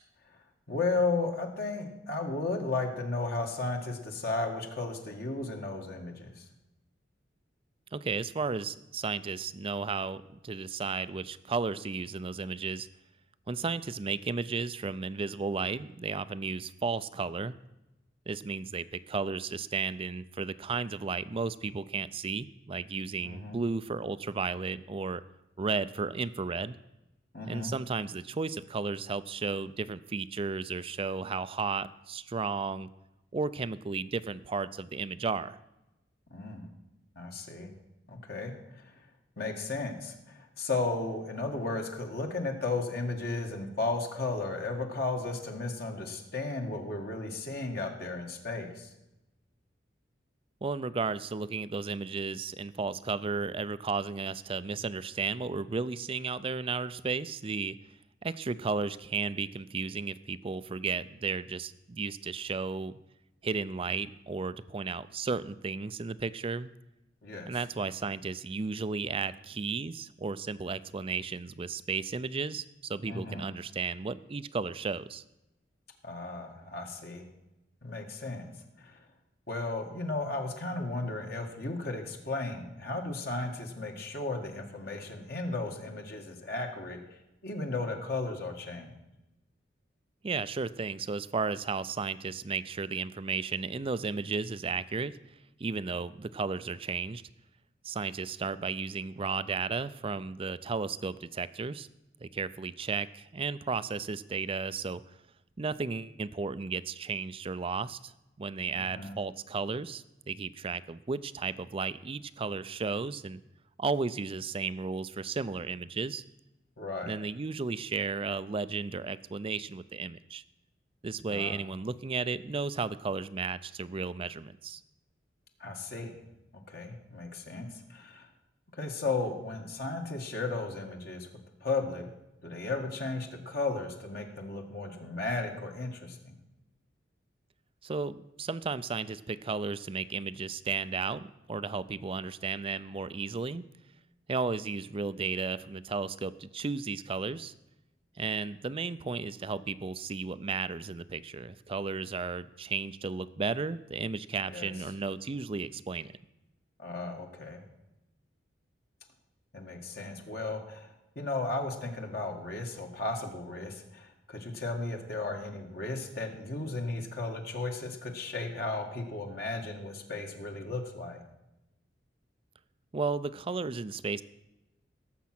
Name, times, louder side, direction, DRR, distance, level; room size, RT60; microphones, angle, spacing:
voice 1, 0.7-6.4 23.2-23.6 27.3-27.7 36.3-36.6 37.1-37.7 38.1-38.9 39.4-48.9 67.2-67.5 73.1-73.5 76.0-77.3 77.8-78.5 78.8-79.0 79.5-87.0 87.4-88.9 108.8-109.1 116.8-117.2 121.3-121.6 125.6-126.2 126.7-128.3 128.8-131.3 131.6-132.1 132.4-136.4 154.5-154.7 156.8-157.6 159.5-171.2, left 3 dB, 55° left, 2 dB, 1.7 m, -35 dB
voice 2, 7.9-12.9 13.5-17.5 18.3-25.2 25.6-26.8 27.5-32.9 33.3-35.6 50.6-57.8 58.2-62.9 63.4-66.7 67.5-75.2 90.2-95.2 95.6-97.2 97.8-101.9 102.2-105.0 105.6-108.1 108.4-113.4 113.8-116.2 117.1-120.4 121.0-124.8 137.8-143.7 144.3-147.5 148.2-156.1 172.9-174.2, right 4 dB, 30° right, 15 dB, 0.4 m, -34 dB
17.5 x 7.4 x 6.0 m, 0.92 s
head